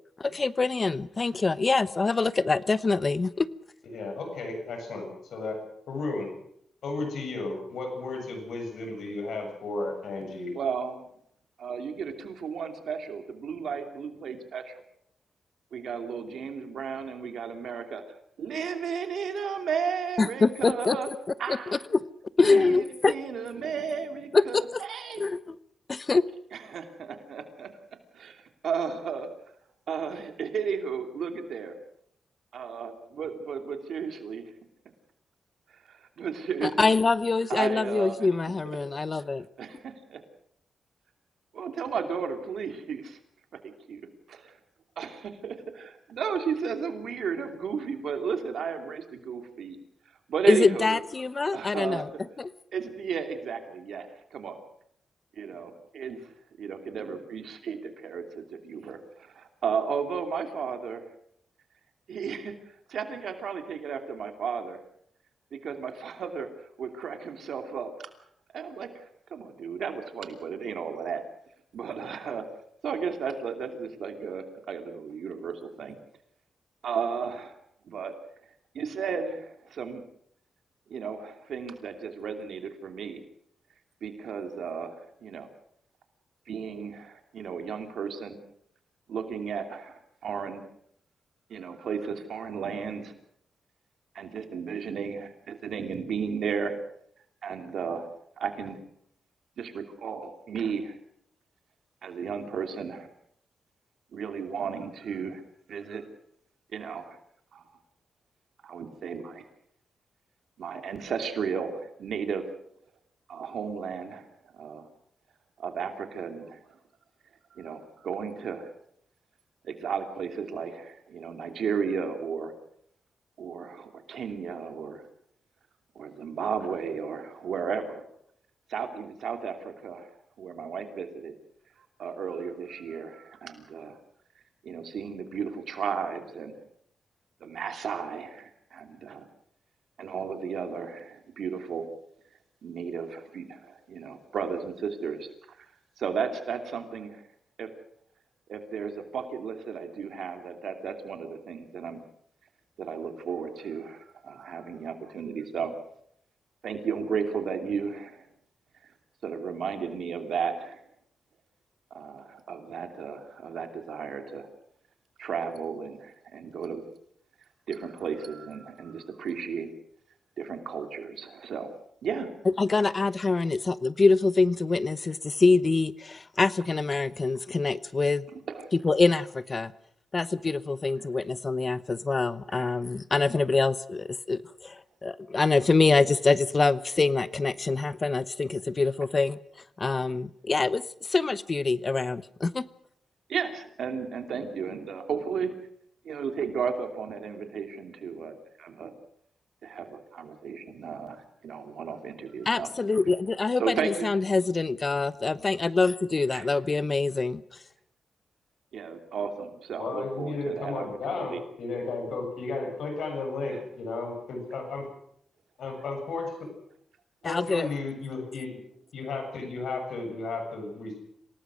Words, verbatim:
Okay, brilliant. Thank you. Yes, I'll have a look at that, definitely. Yeah, okay, excellent. So that, Haroon, over to you. What words of wisdom do you have for Angie? Well, uh, you get a two for one special, the blue light, blue plate special. We got a little James Brown and we got America. Living in America. Ah, living in America. uh, uh, anywho, look at there. Uh, but, but, but seriously. but seriously I love your, I love I, uh, your humor, Haroon. I love it. Well, tell my daughter, please. Thank you. No, she says I'm weird, I'm goofy, but listen, I embrace the goofy. But is anywho, it dad humor? I don't know. Uh, it's yeah, exactly. Yeah, come on. You know, it's you know can never appreciate the parents' sense of humor. Uh, although my father, he, see, I think I'd probably take it after my father, because my father would crack himself up, and I'm like, come on, dude, that was funny, but it ain't all of that. But. Uh, So I guess that's that's just like a, I don't know, a universal thing. Uh, but you said some, you know, things that just resonated for me because, uh, you know, being, you know, a young person looking at foreign, you know, places, foreign lands, and just envisioning visiting and being there, and uh, I can just recall me as a young person, really wanting to visit, you know, I would say my my ancestral native uh, homeland uh, of Africa, and you know, going to exotic places like you know Nigeria or or or Kenya or or Zimbabwe or wherever, South even South Africa, where my wife visited. Uh, earlier this year, and uh, you know, seeing the beautiful tribes and the Maasai and uh, and all of the other beautiful native, you know, brothers and sisters. So that's that's something. If if there's a bucket list that I do have, that that that's one of the things that I'm that I look forward to uh, having the opportunity. So thank you. I'm grateful that you sort of reminded me of that. Uh, of that uh, of that desire to travel and, and go to different places and, and just appreciate different cultures. So yeah. I gotta add, Haroon, it's the beautiful thing to witness is to see the African Americans connect with people in Africa. That's a beautiful thing to witness on the app as well. Um, I don't know if anybody else. I know for me, I just I just love seeing that connection happen. I just think it's a beautiful thing. Um, yeah, it was so much beauty around. Yes, and, and thank you. And uh, hopefully, you know, it'll take Garth up on that invitation to uh, have a to have a conversation, uh, you know, one-off interview. Absolutely. I hope so I didn't sound hesitant, Garth. I think I'd love to do that. That would be amazing. Yeah, awesome. So well, you need to come on down. You know, gotta go. You gotta click on the link. You know, because I'm, I'm, unfortunately, I'll do it. You, you, you have to, you have to, you have to.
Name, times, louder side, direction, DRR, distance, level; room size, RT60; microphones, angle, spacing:
voice 1, 0.2-3.5 20.2-21.1 21.5-22.0 22.4-23.1 24.3-24.8 25.2-25.6 25.9-26.2 36.6-39.4 50.5-52.1 52.4-52.5 172.4-178.3 178.8-179.7 180.1-189.4 189.8-192.6 202.5-207.4 217.2-217.7, left 3 dB, 30° left, 16 dB, 0.9 m, -25 dB
voice 2, 3.8-5.6 5.9-6.3 6.8-10.5 209.8-214.8 215.6-216.5 217.2-218.6 218.9-221.0, left 3 dB, 80° left, 4 dB, 7.5 m, -34 dB
voice 3, 10.5-11.0 11.6-14.7 15.7-18.0 18.4-21.1 21.4-21.8 22.5-25.2 26.5-27.7 28.1-29.3 29.9-31.7 32.5-34.5 35.7-36.9 37.5-38.2 38.7-38.8 39.6-40.2 41.5-43.2 43.6-44.0 44.3-44.6 45.0-49.8 50.3-51.0 51.5-52.0 52.7-54.6 55.3-61.0 62.1-62.5 62.9-64.8 65.5-68.1 68.5-71.2 71.7-72.4 72.8-76.0 76.8-77.5 77.9-78.1 78.7-80.0 80.9-83.2 84.0-85.5 86.5-88.4 89.1-90.6 91.5-93.1 94.1-96.7 97.4-98.1 98.4-98.8 99.6-100.9 102.0-103.1 104.1-105.4 105.7-106.1 106.7-107.2 107.5-107.6 108.6-109.5 110.6-112.5 113.3-114.3 114.5-114.9 115.6-116.8 117.5-118.7 119.6-122.5 123.4-125.0 125.9-128.0 128.7-130.1 130.4-131.3 132.0-134.0 134.6-136.5 137.4-139.3 140.0-141.9 142.6-145.7 146.0-147.2 147.6-147.7 148.5-152.0 152.8-155.7 156.6-158.2 159.2-160.8 161.9-164.5 165.2-166.8 167.7-169.7 170.4-171.7 172.0-172.3 178.3-178.7 182.5-182.8 193.3-195.5 196.0-198.9 199.6-202.7 203.6-204.2 206.3-206.5 208.7-211.4 213.5-213.6, right 6 dB, 75° right, 6 dB, 2.8 m, -34 dB
27.0 x 18.5 x 6.4 m, 0.70 s
wide cardioid pair, 125°, 0 cm